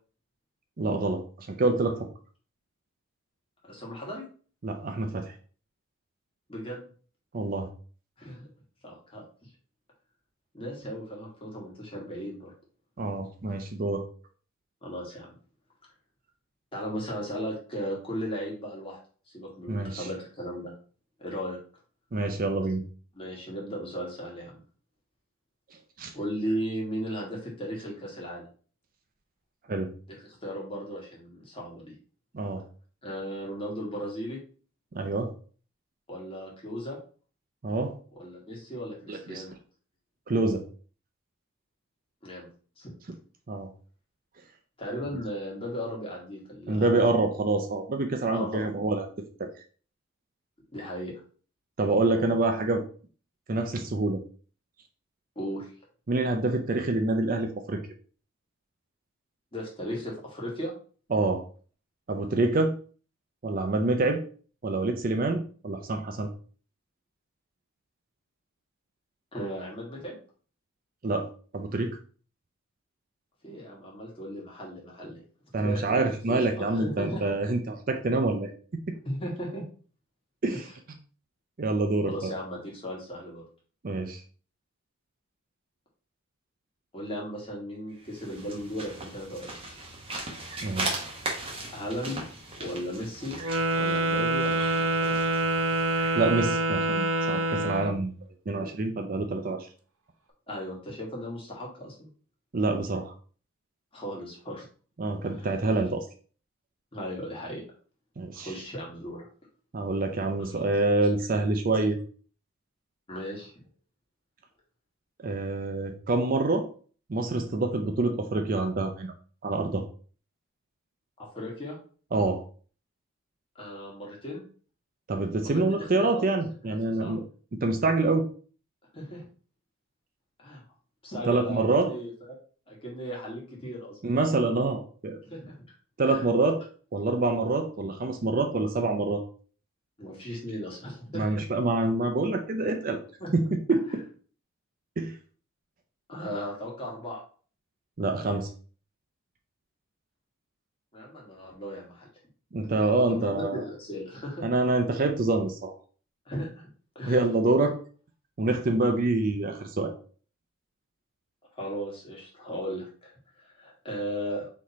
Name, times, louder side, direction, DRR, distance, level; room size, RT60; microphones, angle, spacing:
voice 1, 0.8-2.1 4.6-5.3 7.3-7.7 13.0-14.0 19.7-20.1 22.1-22.8 25.7-26.1 29.7-29.9 32.3-32.6 34.9-35.3 37.6-37.9 39.1-39.4 40.3-40.6 43.5-43.7 46.7-49.1 49.4-49.5 51.8-52.8 53.5-54.2 56.1-57.8 61.1-61.4 62.1-62.8 63.4-64.2 64.6-66.3 71.0-72.0 75.5-78.5 78.9-79.0 80.4-80.7 81.6-82.3 83.8-84.2 90.6-91.1 96.2-98.1 98.5-99.7 102.5-103.1 105.0-106.1 108.2-108.5 109.7-112.0 115.2-116.7 117.1-119.1 119.4-119.8 122.1-122.4 125.1-127.2 127.6-128.3 131.2-131.9 134.0-135.2 136.0-136.6 136.9-139.2 141.1-143.0 143.3-144.0 145.0-145.1 148.0-148.5 152.5-153.6 154.4-155.7 157.1-157.8 158.4-159.9, right 2 dB, 40° right, 5 dB, 0.5 m, -26 dB
voice 2, 3.6-4.2 6.5-6.9 8.2-8.5 8.8-9.2 10.5-12.5 14.8-15.3 16.7-19.0 19.3-20.7 21.2-21.6 23.1-24.6 26.1-28.5 30.1-31.9 33.0-34.4 36.1-37.0 38.1-39.5 42.2-42.5 42.8-42.9 44.8-47.1 48.3-48.7 50.7-51.1 55.3-55.7 59.5-60.7 64.7-64.8 69.3-70.2 73.4-75.2 75.6-77.3 79.0-79.6 80.5-80.6 82.0-83.4 86.9-89.8 91.7-92.2 92.6-93.4 93.7-95.2 100.5-102.1 103.9-104.6 105.3-105.5 106.9-107.6 108.3-109.3 110.4-110.6 113.1-113.5 121.2-121.8 123.5-124.4 125.4-126.2 126.7-127.2 128.9-129.2 130.4-130.6 131.0-132.1 132.7-134.0 135.2-135.7 136.0-136.2 140.0-141.4 143.2-143.3 146.1-147.2 150.9-152.1 152.9-154.4 156.2-156.7 156.9-157.2 161.5-164.5, equal, 25° left, -2 dB, 1.5 m, -36 dB
sound 1, 88.0-96.3, right 2 dB, 25° right, 1.1 m, -38 dB
Wind instrument woodwind instrument, 93.4-98.0, right 2 dB, 80° right, 0.7 m, -26 dB
4.2 x 3.1 x 4.1 m, 0.40 s
head